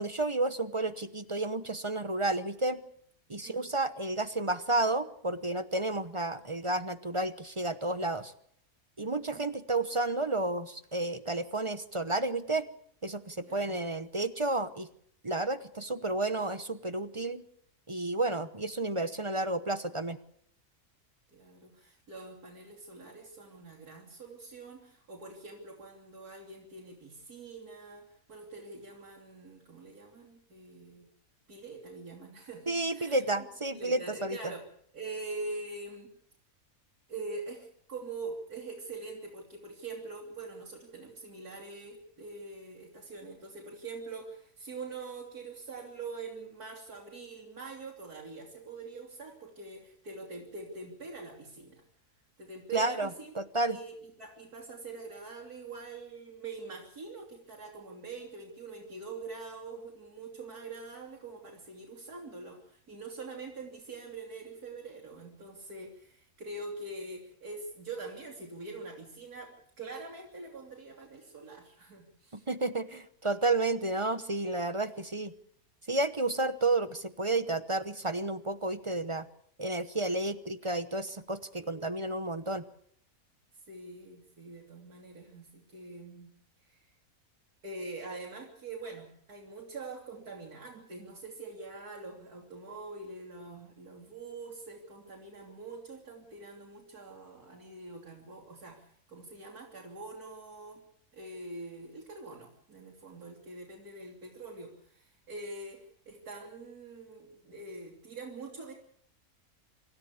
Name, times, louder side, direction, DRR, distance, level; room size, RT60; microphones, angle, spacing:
voice 1, 0.0-2.8 3.3-8.3 9.0-12.7 13.0-14.9 15.2-17.4 17.9-20.2 32.7-34.4 52.7-53.1 53.3-53.8 72.3-75.3 75.9-79.3 79.6-82.6, right 2 dB, 25° right, 12 dB, 0.8 m, -31 dB
voice 2, 9.0-9.4 13.4-14.0 21.3-31.1 31.5-33.2 33.7-34.7 34.9-36.1 37.1-51.8 52.4-53.3 53.7-72.5 81.6-82.2 83.5-86.3 86.6-86.9 87.6-100.8 101.1-108.7, right 3 dB, 90° right, -1 dB, 3.5 m, -44 dB
26.0 x 14.0 x 8.4 m, 0.66 s
omnidirectional pair, 1.6 m